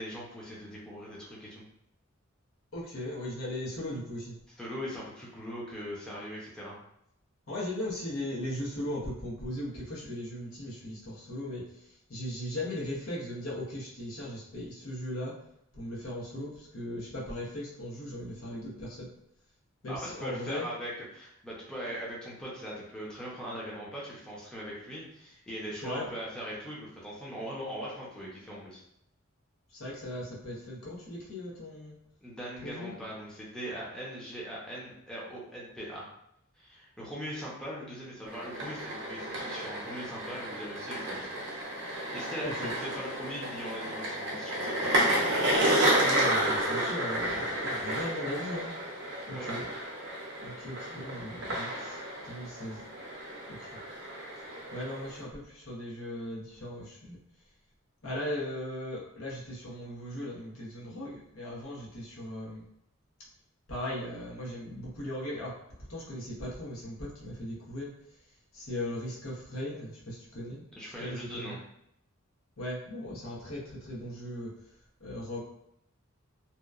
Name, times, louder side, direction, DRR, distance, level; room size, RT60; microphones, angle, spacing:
voice 1, 0.0-1.6 4.6-6.8 19.9-28.8 32.2-36.0 36.6-41.3 41.7-45.4 49.3-49.5 70.8-71.6, equal, 5° left, -6 dB, 0.6 m, -40 dB
voice 2, 2.7-4.4 7.5-15.4 15.7-19.1 19.8-20.7 25.8-26.1 29.7-32.0 32.6-33.0 42.4-42.7 46.0-48.7 49.3-49.7 50.4-52.8 53.5-53.8 54.4-54.5 54.7-57.2 58.0-62.7 63.7-65.5 65.9-67.9 68.3-70.6 71.0-71.6 72.6-74.5 75.0-75.4, left 1 dB, 75° left, -4 dB, 0.8 m, -38 dB
sound 1, 38.3-55.2, right 1 dB, 60° right, 0.6 m, -31 dB
2.8 x 2.1 x 2.4 m, 0.76 s
head